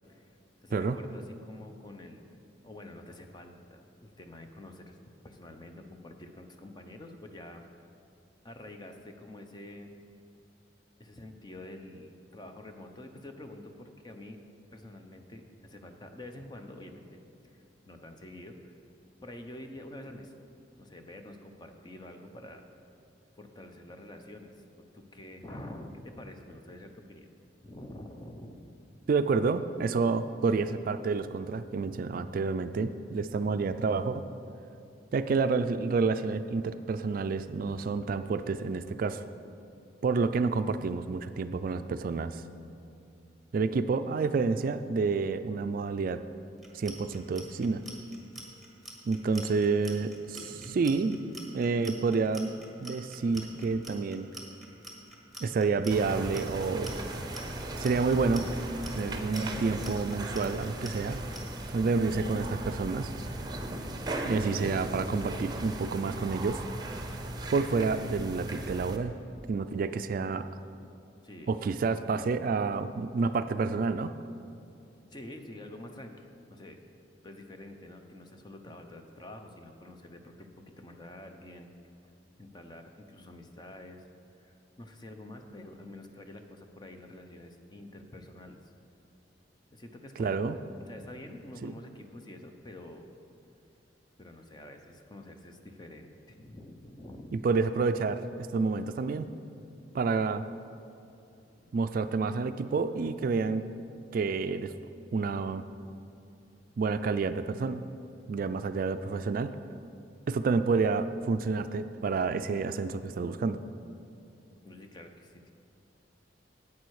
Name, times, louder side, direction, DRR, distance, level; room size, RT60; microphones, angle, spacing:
voice 1, 0.6-5.0 5.2-7.9 8.4-9.9 11.0-14.4 14.7-17.2 17.4-18.7 19.2-22.6 23.4-24.6 24.9-27.3 27.6-28.6 50.4-50.8 53.2-53.8 71.2-71.5 75.1-76.8 77.2-81.7 82.4-84.1 84.4-88.6 89.7-93.1 94.2-97.4 101.4-101.8 114.6-115.5, left 1 dB, 25° left, 5 dB, 0.7 m, -47 dB
voice 2, 29.1-34.2 35.1-39.2 40.0-42.4 43.5-46.2 46.7-47.8 49.1-50.4 50.7-51.2 51.5-52.5 52.8-54.3 55.4-56.9 57.7-58.5 58.9-61.2 61.7-63.1 64.2-66.6 67.5-69.1 69.5-70.5 71.5-74.1 90.2-90.6 91.6-91.7 97.3-99.3 99.9-100.4 101.7-103.6 104.1-104.7 105.1-105.6 106.8-107.8 108.3-109.5 110.3-113.6, right 4 dB, 50° right, 11 dB, 0.3 m, -29 dB
Clock, 46.6-61.4, right 2 dB, ahead, 1.5 m, -46 dB
sound 1, 55.9-69.0, right 1 dB, 25° right, 0.7 m, -37 dB
11.0 x 8.5 x 4.8 m, 2.6 s
head